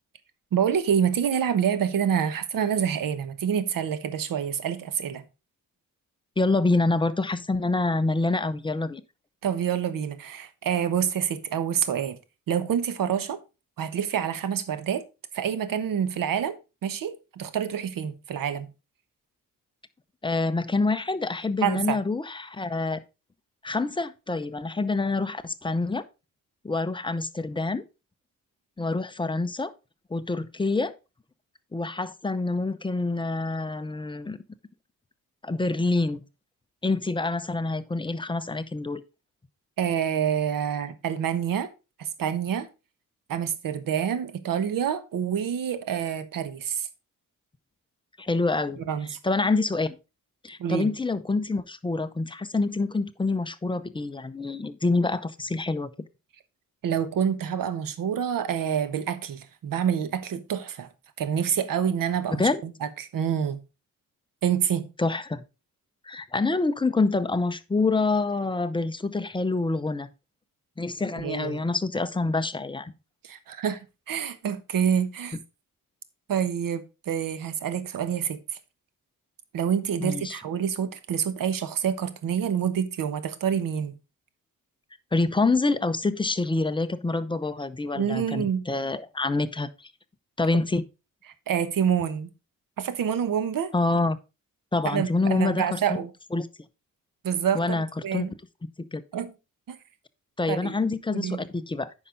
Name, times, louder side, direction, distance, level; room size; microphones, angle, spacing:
voice 1, 0.5-5.2 9.4-12.2 12.5-13.4 13.8-15.0 15.3-16.6 16.8-18.7 21.6-22.0 39.8-41.7 42.0-42.7 43.3-46.9 48.9-49.2 50.6-50.9 56.8-60.9 61.2-63.6 64.4-64.8 71.2-71.6 73.2-75.4 76.3-78.4 79.5-84.0 87.9-88.6 91.5-92.3 92.8-93.7 94.8-96.1 97.2-98.3 99.1-99.3 99.7-99.8 100.5-100.8 101.1-101.4, right 8 dB, 75° right, 1.1 m, -27 dB
voice 2, 6.4-9.0 20.2-23.0 23.6-26.0 26.6-27.8 28.8-29.7 30.1-30.9 31.7-34.4 35.4-36.2 36.8-39.0 48.2-48.8 49.2-49.9 50.4-55.9 62.4-62.6 65.0-65.4 66.1-70.1 70.8-72.9 80.0-80.4 85.1-89.7 90.4-90.9 93.7-94.2 94.7-95.8 96.3-96.5 97.5-98.3 98.9-99.0 100.4-101.9, left 3 dB, 15° left, 0.6 m, -26 dB
9.7 x 5.6 x 3.8 m
wide cardioid pair, 125°, 33 cm